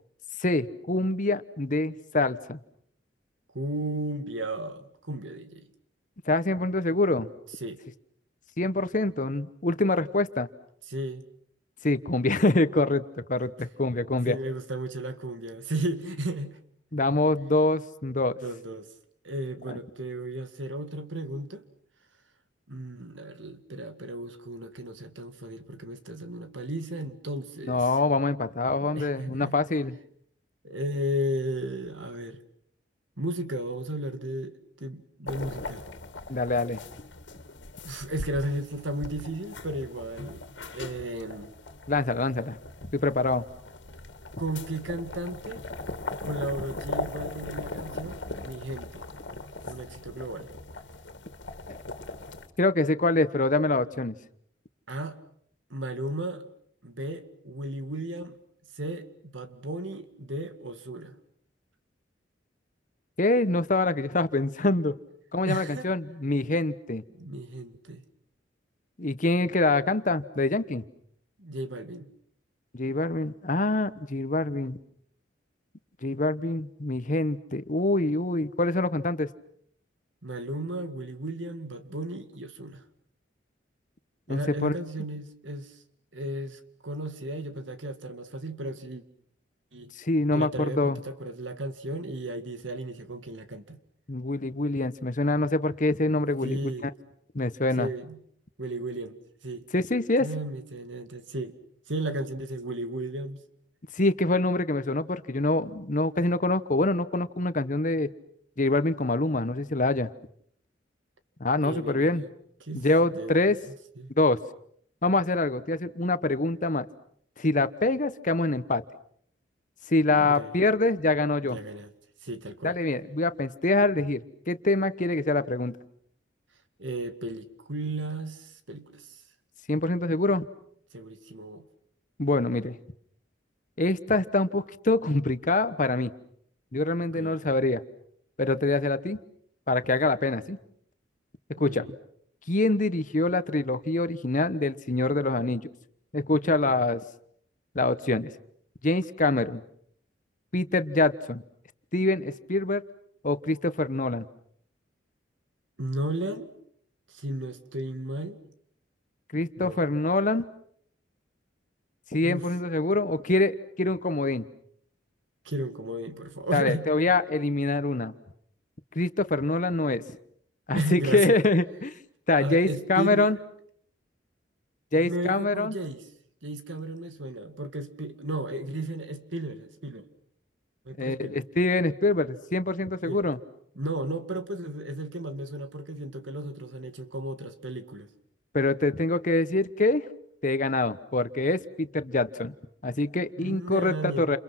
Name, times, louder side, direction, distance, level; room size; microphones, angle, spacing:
voice 1, 0.4-2.6 6.3-7.3 8.6-10.5 11.8-13.0 13.3-14.3 16.9-18.3 19.7-19.8 27.7-29.9 36.3-36.8 41.9-42.6 42.9-43.4 51.7-51.8 52.6-54.1 63.2-64.9 65.3-67.0 69.0-70.8 72.7-74.8 76.0-79.3 84.3-84.7 90.0-91.0 94.1-96.9 97.3-97.9 99.7-100.3 103.9-108.1 108.6-110.1 111.4-112.2 112.7-113.6 114.2-114.4 115.0-116.9 117.4-118.8 119.9-121.6 122.6-125.8 129.7-130.5 132.2-132.8 133.8-136.1 136.7-137.8 138.4-139.2 139.7-140.6 141.6-141.9 142.5-145.6 146.1-147.0 147.7-148.3 148.8-149.6 150.5-151.4 151.9-152.8 153.2-154.2 159.3-160.5 162.1-164.4 166.5-168.1 168.9-170.0 170.7-171.9 172.3-173.4 174.9-175.7 181.0-183.4 188.5-190.1 190.4-192.5 192.8-194.4, left 2 dB, 45° left, 1.1 m, -25 dB
voice 2, 3.5-5.7 7.6-7.8 10.9-11.3 14.3-16.6 18.4-18.9 19.2-21.6 22.7-27.8 28.8-29.5 30.6-32.4 33.2-35.9 37.8-40.4 40.7-41.5 44.4-45.6 46.2-49.1 49.7-50.5 54.9-55.2 55.7-56.4 56.8-58.4 58.8-61.2 65.4-65.9 67.1-68.0 71.4-72.1 80.2-82.8 84.3-85.8 86.1-89.0 89.7-89.9 90.3-93.8 96.4-96.9 97.8-98.2 98.6-99.7 100.2-101.5 101.9-103.4 111.6-112.3 112.6-112.9 113.1-113.4 114.0-114.1 120.1-120.5 121.4-121.9 122.2-122.8 126.8-129.2 130.9-131.6 137.0-137.4 141.7-141.9 146.4-146.8 155.8-156.5 157.1-158.4 159.6-159.9 162.2-162.5 165.4-166.9 170.7-171.3 172.4-173.3 174.9-176.0 176.4-180.0 180.9-181.4 183.1-183.2 183.8-188.1 193.4-194.4, right 1 dB, 85° right, 2.2 m, -34 dB
sound 1, 35.3-52.5, left 2 dB, 75° left, 2.4 m, -39 dB
30.0 x 28.5 x 6.1 m
head